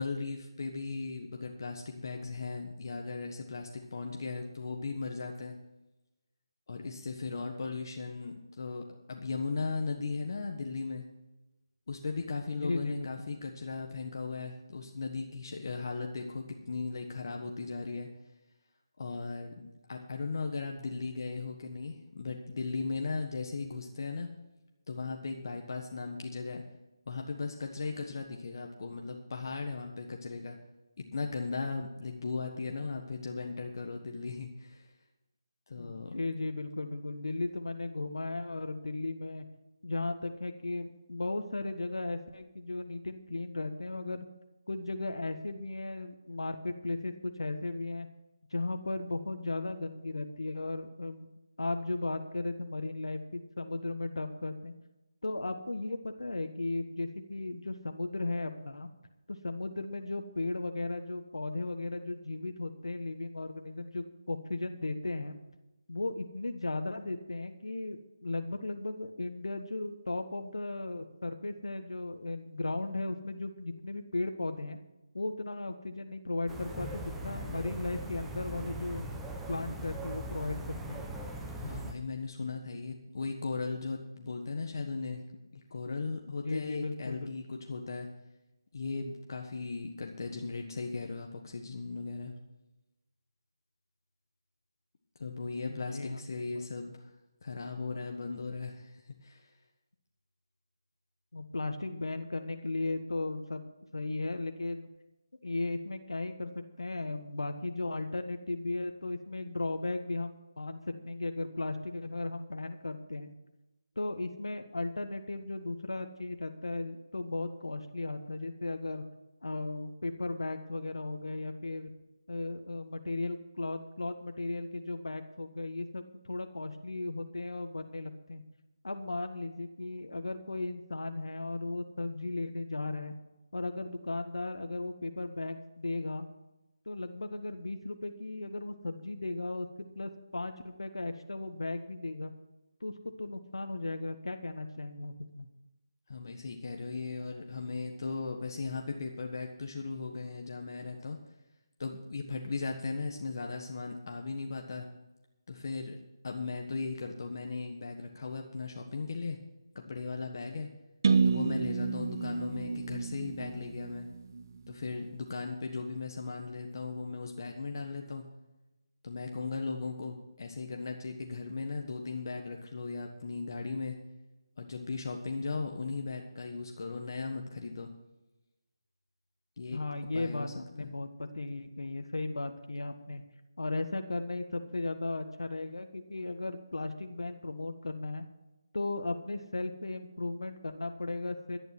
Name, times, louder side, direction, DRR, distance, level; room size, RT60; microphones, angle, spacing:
voice 1, 0.0-5.5 6.7-11.0 11.9-18.1 19.0-24.3 24.9-26.6 27.1-30.6 31.0-34.9 35.7-36.1 81.5-85.2 85.5-88.1 88.7-92.3 95.2-97.1 97.4-99.5 146.1-151.2 151.8-154.9 155.5-156.0 156.2-159.4 159.7-160.7 161.2-164.1 164.7-168.2 169.0-173.9 174.6-177.9 179.6-180.9, left 4 dB, 50° left, 3 dB, 1.5 m, -37 dB
voice 2, 12.5-13.3 35.7-39.5 39.8-44.3 44.7-48.1 48.5-51.3 51.6-54.7 55.2-58.9 59.3-65.4 65.9-74.8 75.1-79.0 79.5-81.0 86.3-87.3 95.7-96.7 101.3-103.6 103.9-104.9 105.4-113.3 114.0-119.0 119.4-121.9 122.3-128.4 128.8-133.1 133.5-136.3 136.8-142.3 142.8-145.5 179.7-183.2 183.6-188.3 188.7-191.6, left 2 dB, 85° left, 6 dB, 1.4 m, -36 dB
sound 1, 76.5-81.9, right 1 dB, 5° right, 0.9 m, -40 dB
sound 2, 161.0-164.9, right 5 dB, 50° right, 1.0 m, -30 dB
11.5 x 10.5 x 6.1 m, 0.98 s
figure-of-eight pair, 165°, 3 cm